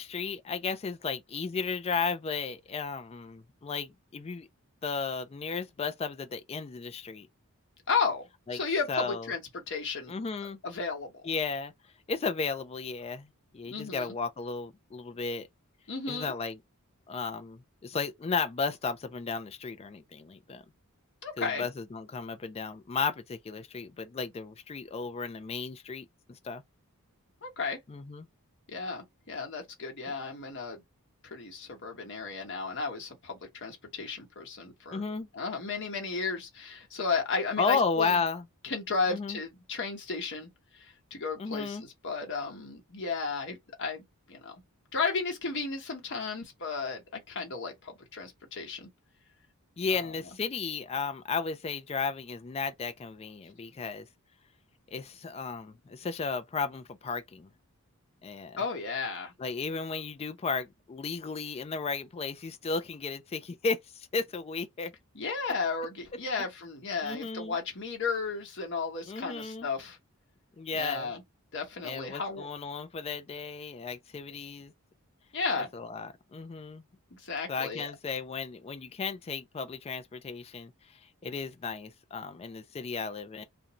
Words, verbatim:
street, I guess it's like easier to drive, but um, like if you the nearest bus stop is at the end of the street. Oh, like, so you have so, public transportation mm-hmm. available. Yeah, it's available. Yeah, yeah. You mm-hmm. just gotta walk a little, little bit. Mm-hmm. It's not like, um, it's like not bus stops up and down the street or anything like that. Because okay. buses don't come up and down my particular street, but like the street over in the main streets and stuff. Okay. Mm-hmm. Yeah, yeah, that's good. Yeah, I'm in a pretty suburban area now, and I was a public transportation person for mm-hmm. uh, many, many years. So I, I, I mean, oh, I wow. can drive mm-hmm. to train station to go to places, mm-hmm. but um, yeah, I, I, you know, driving is convenient sometimes, but I kind of like public transportation. Yeah, in the city, um, I would say driving is not that convenient because it's um it's such a problem for parking. And oh yeah, like even when you do park legally in the right place, you still can get a ticket. It's just weird. Yeah, or get yeah from yeah mm-hmm. you have to watch meters and all this mm-hmm. kind of stuff. Yeah, yeah definitely. And what's How... going on for that day? Activities. Yeah, that's a lot. Mm-hmm. Exactly. So I can yeah. say when when you can take public transportation, it is nice. Um, in the city I live in,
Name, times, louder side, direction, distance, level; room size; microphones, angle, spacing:
voice 1, 0.0-4.5 4.8-7.3 8.5-8.6 8.9-9.3 10.1-10.6 11.3-11.7 12.1-13.3 13.5-15.5 16.1-16.6 17.1-20.6 21.4-26.6 27.9-28.3 34.9-35.3 37.6-38.4 39.1-39.4 41.4-41.8 49.8-54.1 54.9-57.5 58.2-58.6 59.4-64.9 67.0-67.6 69.1-69.7 70.6-71.1 71.8-74.7 75.6-76.8 77.5-83.4, left 5 dB, 25° left, 0.3 m, -34 dB
voice 2, 7.9-10.1 10.6-11.1 13.6-14.1 15.9-16.3 21.2-21.7 27.4-27.8 28.7-30.8 31.2-35.0 35.3-38.1 38.6-44.6 44.9-48.9 49.9-50.1 58.6-59.3 65.1-70.0 70.7-71.2 71.5-72.5 75.3-75.7 77.1-77.9, left 4 dB, 55° left, 1.0 m, -34 dB
2.5 x 2.2 x 2.9 m
head